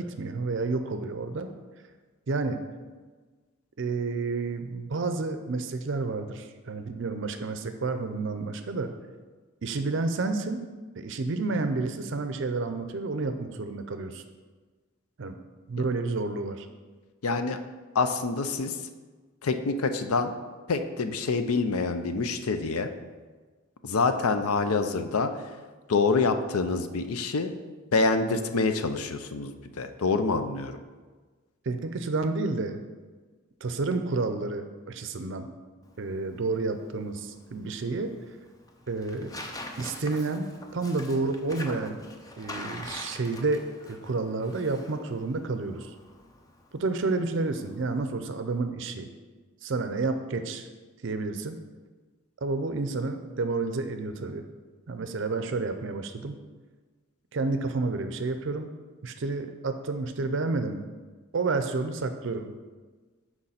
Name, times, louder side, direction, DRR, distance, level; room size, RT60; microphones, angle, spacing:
voice 1, 0.0-1.5 2.3-2.6 3.8-8.9 9.6-10.6 11.0-14.2 15.2-15.4 15.7-16.7 31.6-32.8 33.6-35.5 36.0-38.1 38.9-39.3 39.8-42.0 42.4-46.0 46.7-49.1 49.6-50.7 51.0-51.6 52.4-54.4 54.9-56.4 57.3-58.7 59.0-60.8 61.3-62.5, right 3 dB, 55° right, 8 dB, 0.5 m, -30 dB
voice 2, 17.2-17.6 17.9-18.8 19.4-20.3 20.7-22.9 23.8-25.4 25.9-27.5 27.9-30.7, left 4 dB, 85° left, 8 dB, 0.6 m, -26 dB
Tearing, 35.8-48.1, left 1 dB, 15° left, 0.5 m, -44 dB
6.5 x 4.6 x 5.6 m, 1.4 s
head